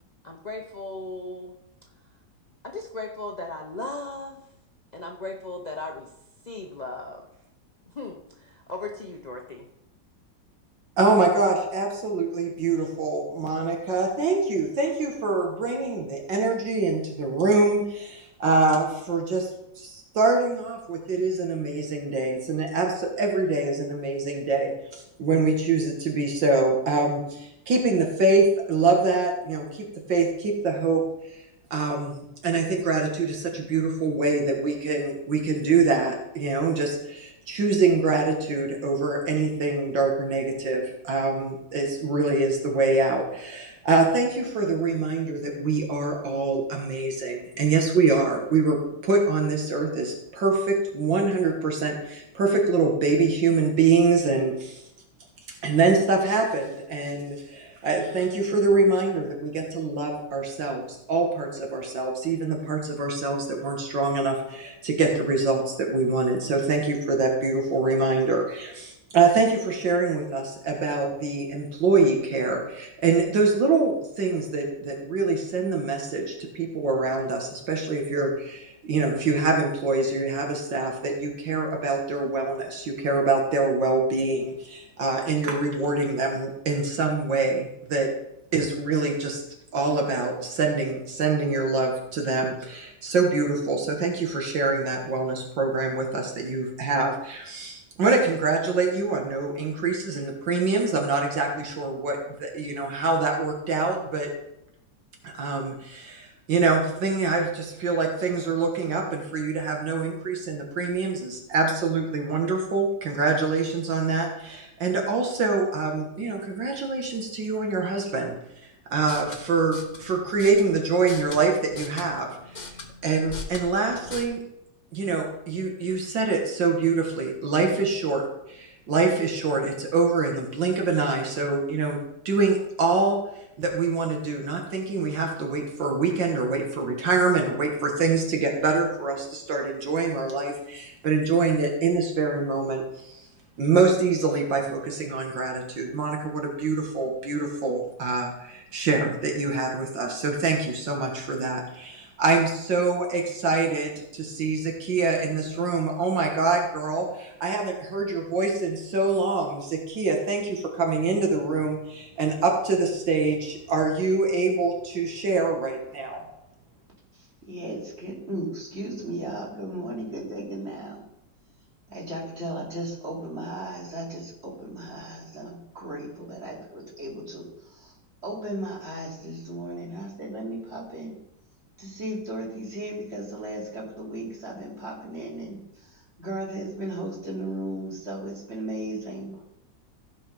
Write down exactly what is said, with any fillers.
I'm grateful. I'm just grateful that I love, and I'm grateful that I receive love. Hmm. Over to you, Dorothy. Oh my gosh, absolutely beautiful, Monica. Thank you. Thank you for bringing the energy into the room, uh, for just starting off with it is an amazing day. It's an absolute, every day is an amazing day when we choose it to be so. Um, keeping the faith, I love that. You know, keep the faith, keep the hope. Um, and I think gratitude is such a beautiful way that we can, we can do that, you know, just choosing gratitude over anything dark or negative um, is really is the way out. Uh, thank you for the reminder that we are all amazing. And yes, we are. We were put on this earth as perfect, one hundred percent perfect little baby human beings, and and then stuff happened. And uh, thank you for the reminder that we get to love ourselves, all parts of ourselves, even the parts of ourselves that weren't strong enough to get the results that we wanted. So thank you for that beautiful reminder. Uh, thank you for sharing with us about the employee care and those little things that, that really send the message to people around us, especially if you're, you know, if you have employees or you have a staff, that you care about their wellness, you care about their well-being, uh, and you're rewarding them in some way that is really just all about sending, sending your love to them. So beautiful. So thank you for sharing that wellness program with us that you have. I want to congratulate you on no increases in the premiums. I'm not exactly sure what, the, you know, how that worked out, but, um, you know, thing, I just feel like things are looking up, and for you to have no increase in the premiums is absolutely wonderful. Congratulations on that. And also, um, you know, congratulations to you and your husband uh, for, for creating the joy in your life that you have. And, and lastly, you know, you, you said it so beautifully. Life is short. Life is short. It's over in the blink of an eye. So, you know, doing all that we want to do, not thinking we have to wait for a weekend or wait for retirement or wait for things to get better for us to start enjoying our life, but enjoying it in this very moment, most easily by focusing on gratitude. Monica, what a beautiful, beautiful uh, share that you had with us. So thank you so much for that. I'm so excited to see Zakia in this room. Oh my God, girl. I haven't heard your voice in so long. Zakia, thank you for coming into the room and up to the stage. Are you able to share right now? Yes, excuse me, y'all. Good morning, good day, good now. As y'all can tell, I just opened my eyes. I just opened my eyes, and I'm grateful that I was able to open my eyes this morning. I said, let me pop in to see if Dorothy's here, because the last couple of weeks I've been popping in and Garth has been hosting the room, so it's been amazing.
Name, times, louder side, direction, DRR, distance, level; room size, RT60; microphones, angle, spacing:
voice 1, 0.2-1.6 2.6-4.5 4.9-6.1 6.5-7.3 7.9-9.7, left 2 dB, 60° left, 2 dB, 0.4 m, -36 dB
voice 2, 11.0-19.5 19.8-31.0 31.3-31.4 31.7-54.8 55.5-88.1 88.5-89.4 89.7-104.3 105.2-118.4 118.9-122.6 123.0-124.4 124.9-133.2 133.6-143.2 143.6-166.2, right 3 dB, 80° right, 1 dB, 2.2 m, -25 dB
sound 1, 119.0-124.2, left 4 dB, 30° left, 1.0 m, -41 dB
voice 3, 167.1-171.0 171.9-177.9 178.2-181.1 181.8-189.4, right 1 dB, 35° right, -4 dB, 3.4 m, -35 dB
15.0 x 5.5 x 5.3 m, 0.82 s
omnidirectional pair, 2.0 m